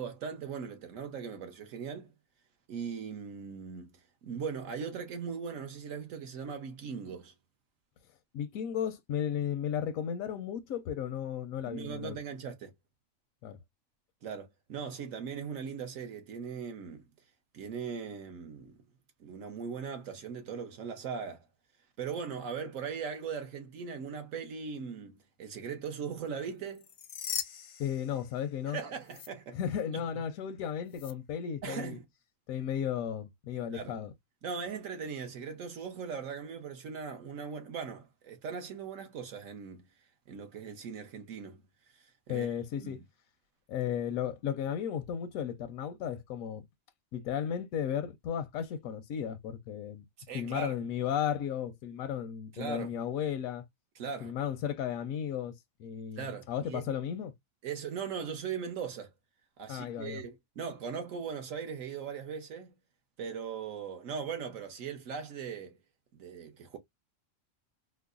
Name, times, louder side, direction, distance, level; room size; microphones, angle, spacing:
voice 1, 0.0-2.1 2.7-4.0 4.2-7.3 11.7-12.7 14.2-17.0 17.5-18.7 19.2-21.5 22.0-26.8 28.7-29.6 31.6-32.0 33.7-34.0 34.4-39.8 40.3-41.6 41.9-42.5 42.8-42.9 50.3-50.7 52.5-52.9 54.0-54.3 56.1-56.8 57.6-59.1 59.6-62.7 63.2-65.8 66.1-66.8, right 6 dB, 70° right, 1.1 m, -39 dB
voice 2, 8.3-12.2 13.4-13.6 27.8-28.8 29.5-32.0 32.5-34.1 42.3-43.0 43.7-46.7 47.1-50.0 50.3-53.6 54.2-57.3 59.7-60.2, left 9 dB, 85° left, 1.0 m, -34 dB
sound 1, 26.7-28.7 29.0-29.3 30.9-31.1, left 8 dB, 60° left, 0.6 m, -40 dB
4.5 x 2.0 x 2.3 m
omnidirectional pair, 1.4 m